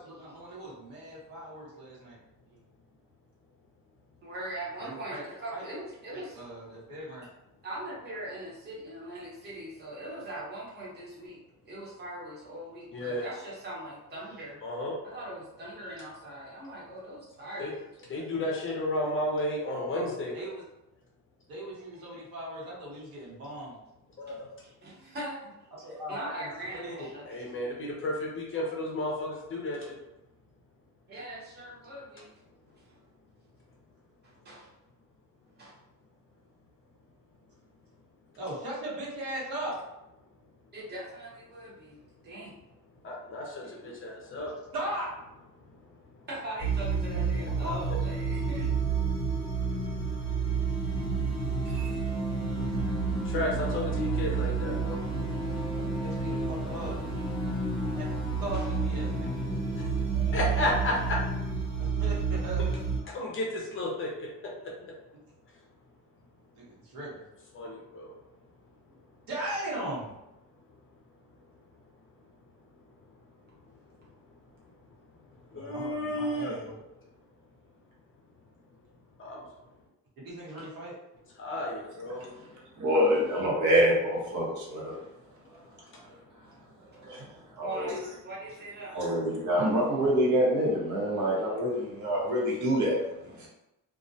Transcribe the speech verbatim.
looking home. It was mad fireworks last night. Where at one point, right, it was, it was uh, the fairground. I'm up here in the city, in Atlantic City, so it was at one point this week. It was fireworks all week. Yeah. That shit sound like thunder. Uh-huh. I thought it was thundering outside. I'm like, oh, those fireworks. They, they do that shit around my way on Wednesday. They was, they was shooting so many fireworks. I thought we was getting bombed. Hey man, it'd be the perfect weekend for those motherfuckers to do that shit. Yeah, it sure would be. Oh, shut your bitch ass up! It definitely would be. Dang. Not, not shut your bitch ass up. Stop! I ain't talking to that nigga. Oh, Trax, I'm talking to you kids like that, bro. Come get this little thing. Nigga tripping. It's funny, bro. Damn! Did these niggas really fight? Tired, bro. Boy, I'm a bad motherfucker, swear. Why do you say that? I'm really, I'm really that nigga, man. Like, I really, I really do that.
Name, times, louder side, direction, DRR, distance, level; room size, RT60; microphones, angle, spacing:
voice 1, 0.0-2.2 2.5-2.6 4.8-5.2 5.5-5.6 6.3-7.2 20.3-20.6 21.5-23.8 25.8-27.1 27.4-27.5 38.4-39.8 44.7-45.1 47.6-47.8 52.7-52.8 55.5-57.2 57.9-58.0 58.4-59.4 61.8-62.8 66.6-67.2 69.3-70.1 75.5-76.8 80.2-80.9, right 1 dB, 80° right, -5 dB, 1.1 m, -38 dB
voice 2, 4.2-6.4 7.6-11.4 11.6-14.6 15.0-17.9 18.2-18.6 22.1-22.2 24.2-25.5 26.1-27.2 31.1-32.3 32.8-33.0 34.2-34.7 35.6-35.8 40.7-42.5 43.6-44.0 46.3-48.7 51.6-52.0 58.5-58.7 60.9-61.0 80.6-80.7 87.6-89.0, right 1 dB, 30° right, -6 dB, 0.8 m, -41 dB
voice 3, 12.9-13.2 14.6-14.9 17.6-17.7 18.1-20.3 24.2-24.5 27.3-30.0 43.0-44.6 45.6-45.7 49.1-51.8 52.3-55.5 59.7-61.2 63.0-64.3 67.5-68.1 75.5-76.6 79.2-79.4 81.4-82.3, left 1 dB, 35° left, -2 dB, 0.5 m, -34 dB
sound 1, 46.6-63.0, right 4 dB, 10° left, 1.0 m, -30 dB
voice 4, 82.8-85.0 87.0-87.3 87.6-88.0 88.9-93.5, equal, 60° right, -4 dB, 0.8 m, -26 dB
2.3 x 2.0 x 2.6 m, 0.92 s
cardioid pair, 165°, 34 cm